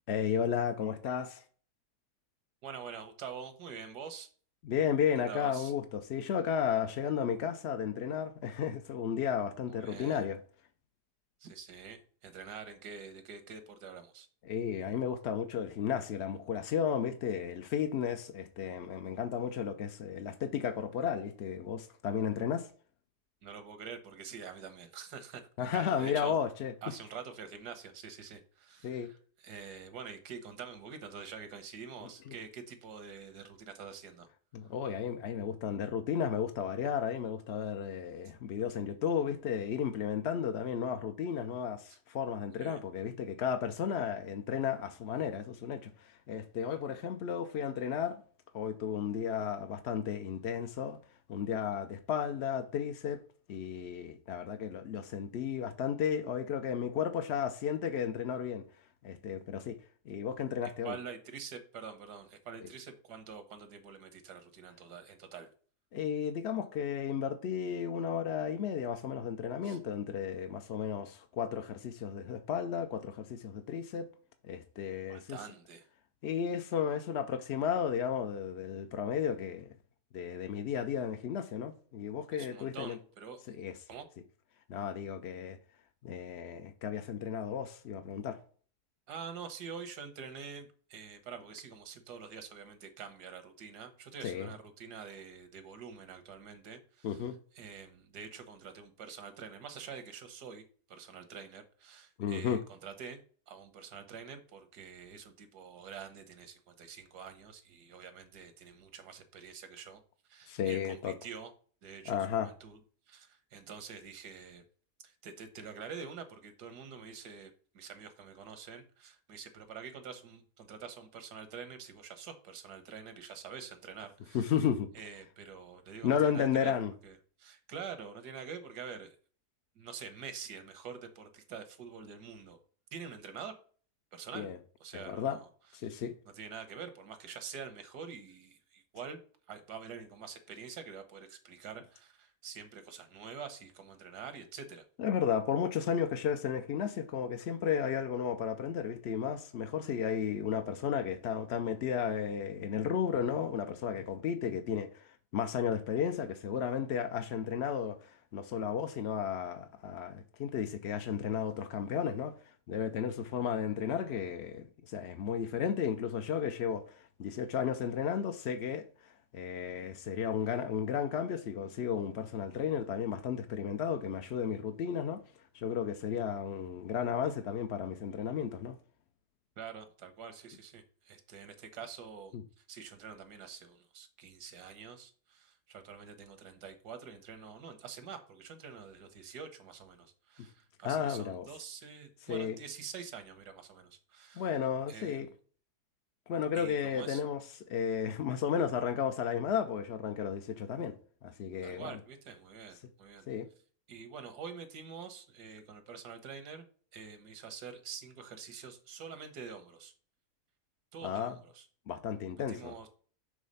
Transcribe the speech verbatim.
Hey, hola, ¿cómo estás? Bueno, bueno, Gustavo, muy bien, ¿vos? Bien, bien, ¿Qué acá, un andabas? gusto. Sí, yo acá llegando a mi casa de entrenar, es un día bastante Muy bien. rutinario. Sí, sí. ¿Entrenar en qué, de qué, qué deporte hablamos? Y a mí me gusta mucho el gimnasio, la musculación, ¿viste? El fitness, este, me, me encanta mucho lo que es eh, la estética corporal, ¿viste? ¿Vos también entrenás? No lo puedo creer porque sí, a mí también. Ah, De mira hecho, vos, che. hace un rato fui al gimnasio, sí, sí, sí. Sí. Eh, bueno, y qué, contame un poquito, entonces ya que coincidimos, ¿qué, qué tipo de, de rutina estás haciendo? Uy, a mí, a mí me gustan de rutinas, me gusta variar, a mí me gusta ver eh, videos en YouTube, ¿viste? Ir implementando también nuevas rutinas, nuevas formas de Sí, entrenar, porque viste que cada persona entrena a su manera, eso es un hecho. Este, hoy, por ejemplo, fui a entrenar, hoy tuve un día bastante intenso, un día de espalda, tríceps, y la verdad que lo, lo sentí bastante, hoy creo que mi cuerpo ya siente que entrenar bien, este, pero sí, ¿y vos qué entrenaste hoy? espalda y tríceps, perdón, perdón, espalda y Sí. tríceps, ¿cuánto, cuánto tiempo le metiste a la rutina en total? En total? Y digamos que invertí una hora y media más o menos de entrenamiento, entre más o menos cuatro ejercicios de espalda, cuatro ejercicios de tríceps. Este, sí, sí. Bastante. Y eso es un aproximado, digamos, de- del promedio que, de, de mi día a día en el gimnasio, ¿no? ¿Y vos Es qué un tuviste en el...? montón, Sí, pero es, ¿cómo? sí. No, digo que, eh, que habías entrenado vos, iba a preguntar. Ah, no, sí, hoy yo entrené, eh, pará, porque sí, como si todos los días obviamente cambia la rutina. Yo estoy haciendo una Sí. rutina de, de volumen actualmente. Ujú, Eh, de hecho, contraté un personal trainer. Más allá de que yo soy personal trainer, eh, ujú. contraté a un personal trainer porque es un tipo grande, tiene cincuenta y cinco años y obviamente tiene mucha más experiencia que yo. Él Sí, tot. compitió, de hecho, en su Ajá. juventud. Entonces dije, te, te- te lo aclaré de una porque todo el mundo me dice, mis amigos que me conocen, me dice, pero ¿para qué contratas un, contratás a un personal trainer si vos ya sos personal trainer y ya sabés entrenar? Eh, pero le digo, no No lo tiene nada que ver entenderán. porque, claro, no tiene nada que ver porque, a ver, no sé, Messi, el mejor deportista de fútbol del mundo, ¿tiene un entrenador personal? Bien, O es sea, verdad. no, Sí, sí. no tiene nada que ver, por más que ya sea el mejor y igual hay- va a haber alguien con más experiencia que le va a poder explicar siempre cosas nuevas y cómo entrenar y etcétera. Es verdad, por muchos años que lleves en el gimnasio es como que siempre hay algo nuevo para aprender, ¿viste? Y más, mejor si hay una persona que está tan metida eh, en el rubro, ¿no? Una persona que compite, que tiene más años de experiencia, que seguramente ha- haya entrenado no solo a vos, sino a, a- ¿quién te dice que haya entrenado a otros campeones, ¿no? Debe tener su forma de entrenar que, o sea, es muy diferente. Incluso yo que llevo dieciocho años entrenando, sé que eh, sería un, gran un gran cambio si consigo un personal trainer también bastante experimentado que me ayude en mis rutinas, ¿no? Yo creo que sería un gran avance también para mis entrenamientos, ¿no? Claro, tal cual, sí, sí, sí. Este, en este caso, Mm. sí, yo entreno también hace unos quince años. Yo actualmente tengo treinta y cuatro y entreno, no, hace más, porque yo entreno desde los dieciocho más o menos. Así que Ah, mira son vos. doce, bueno, Sí. dieciséis años, mira, más o menos. Bueno, Eh, sí. Bueno, creo y que como es, tenemos, eh, más o menos arrancamos a la misma edad, porque yo arranqué a los dieciocho también. Así tal que, cual, bueno. ¿viste? Muy bien, Sí, muy bien. sí. Y bueno, hoy metimos eh, con el personal trainer, eh, me hizo hacer cinco ejercicios solamente de hombros, todos de Ah, hombros. bastante intenso. Metimos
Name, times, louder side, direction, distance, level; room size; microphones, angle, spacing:
voice 1, 0.1-1.4 4.6-10.4 14.4-22.7 25.6-26.9 28.8-29.1 32.0-32.3 34.5-48.2 48.5-51.0 51.3-53.2 53.5-58.6 59.0-59.8 60.1-61.0 62.6-62.7 65.9-74.1 74.4-75.4 76.2-79.7 80.1-83.0 83.5-83.7 84.7-85.6 86.0-88.4 94.2-94.5 97.0-97.4 102.2-102.6 110.5-111.2 112.1-112.5 124.3-124.9 126.0-126.9 134.3-134.6 134.9-135.4 135.7-136.2 145.0-162.4 162.7-175.2 175.5-178.8 182.3-182.4 190.8-191.5 192.3-192.6 194.4-195.3 196.3-200.9 201.2-202.0 203.3-203.5 211.0-211.4 211.9-212.9, left 8 dB, 70° left, 0.6 m, -33 dB
voice 2, 2.6-4.3 5.2-5.7 9.7-10.2 11.4-14.3 23.4-26.4 26.8-34.3 42.6-42.8 60.8-65.5 69.6-69.8 75.1-75.9 82.3-83.4 83.9-84.1 89.1-97.2 97.5-100.6 100.9-103.2 103.5-110.0 110.3-111.5 111.8-112.8 113.1-114.6 115.0-124.5 124.9-126.8 127.0-129.1 129.8-132.6 132.9-133.5 134.1-134.5 134.8-135.5 136.4-139.2 139.5-144.9 179.6-182.4 182.7-194.5 194.9-195.3 196.5-197.2 201.6-203.3 203.9-206.7 206.9-209.9 210.9-211.7 212.4-212.9, right 6 dB, 80° right, 1.5 m, -46 dB
6.3 x 3.3 x 5.3 m
omnidirectional pair, 1.7 m